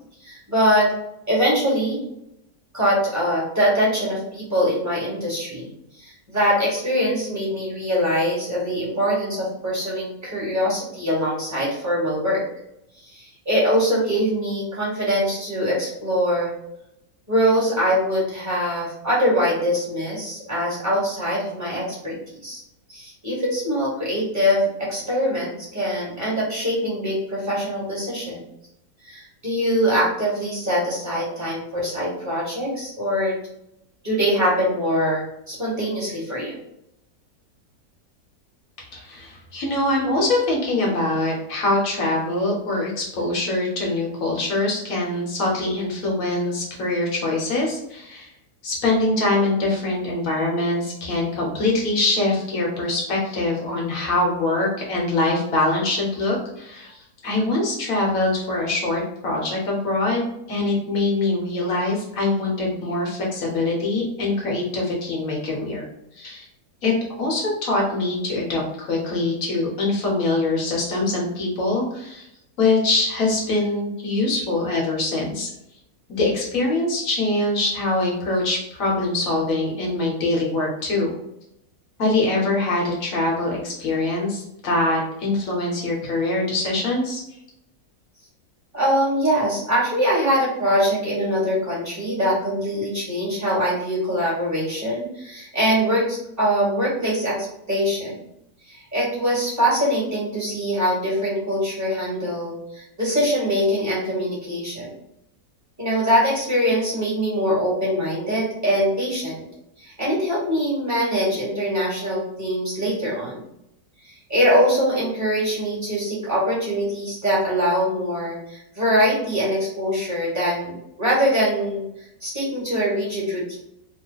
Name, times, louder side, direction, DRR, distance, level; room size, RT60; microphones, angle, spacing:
voice 1, 0.2-0.9 1.3-2.0 2.7-5.7 6.0-12.4 13.0-16.5 17.3-22.1 22.4-22.6 22.9-28.4 29.0-33.4 34.0-36.6 88.7-98.2 98.7-104.9 105.8-109.4 109.8-113.4 114.0-120.7 121.0-121.8 122.2-123.6, equal, 10° right, -7 dB, 1.1 m, -23 dB
voice 2, 38.9-48.3 48.6-65.9 66.2-66.5 66.8-66.9 67.2-72.3 72.6-75.5 76.1-81.2 82.0-87.2, left 2 dB, 55° left, -3 dB, 1.3 m, -23 dB
3.1 x 2.2 x 3.8 m, 0.82 s
omnidirectional pair, 1.9 m